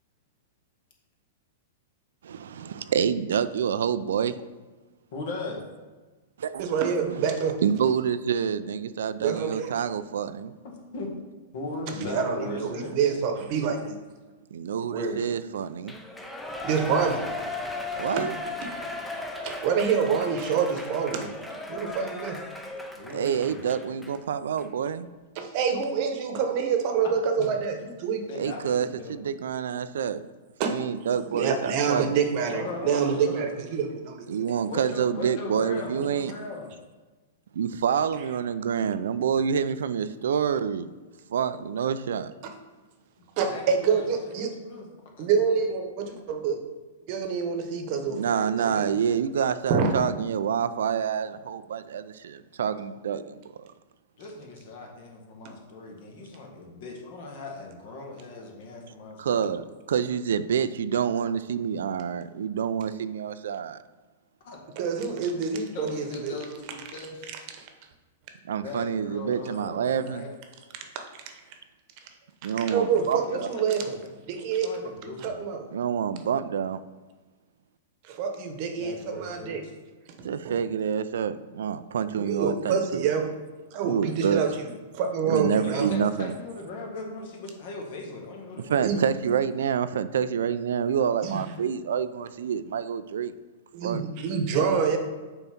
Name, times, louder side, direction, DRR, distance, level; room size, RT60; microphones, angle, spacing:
voice 1, 2.2-4.3 6.4-6.7 7.6-10.5 14.5-15.9 18.0-18.3 23.1-25.1 28.4-30.2 30.7-32.1 34.3-36.3 37.5-40.9 41.3-42.3 48.1-53.5 59.2-63.8 68.5-70.2 72.4-73.5 75.7-76.8 80.2-83.1 83.8-84.4 85.3-86.3 88.7-93.3 93.8-94.0, right 7 dB, 80° right, 13 dB, 0.4 m, -27 dB
voice 2, 5.1-5.6 10.6-11.1 11.5-12.9 23.0-23.6 27.4-27.5 28.2-29.2 32.5-33.5 34.5-36.8 43.4-44.9 45.2-45.3 54.2-59.6 64.5-64.6 65.0-65.1 65.7-67.4 68.5-70.3 72.8-73.9 74.6-75.4 78.8-79.7 85.6-89.1, left 2 dB, 55° left, 1 dB, 1.7 m, -38 dB
voice 3, 6.6-7.6 9.2-9.7 11.9-14.0 14.9-15.2 16.6-17.3 18.2-18.3 18.6-18.7 19.4-21.3 21.7-22.4 25.4-28.2 30.6-30.8 31.3-34.4 43.4-44.5 45.2-46.6 47.1-48.9 49.7-49.9 64.8-66.4 67.5-67.6 70.9-71.0 72.7-74.0 74.3-74.7 75.0-75.6 78.0-79.6 80.2-80.5 82.2-83.3 83.7-85.9 88.8-89.0 91.2-91.4 93.7-95.0, right 6 dB, 45° right, 5 dB, 1.0 m, -27 dB
Shout / Cheering, 15.8-24.2 24.6-24.7, left 2 dB, 5° left, 0.6 m, -36 dB
5.7 x 4.0 x 5.8 m, 1.3 s
hypercardioid pair, 145°, 0 cm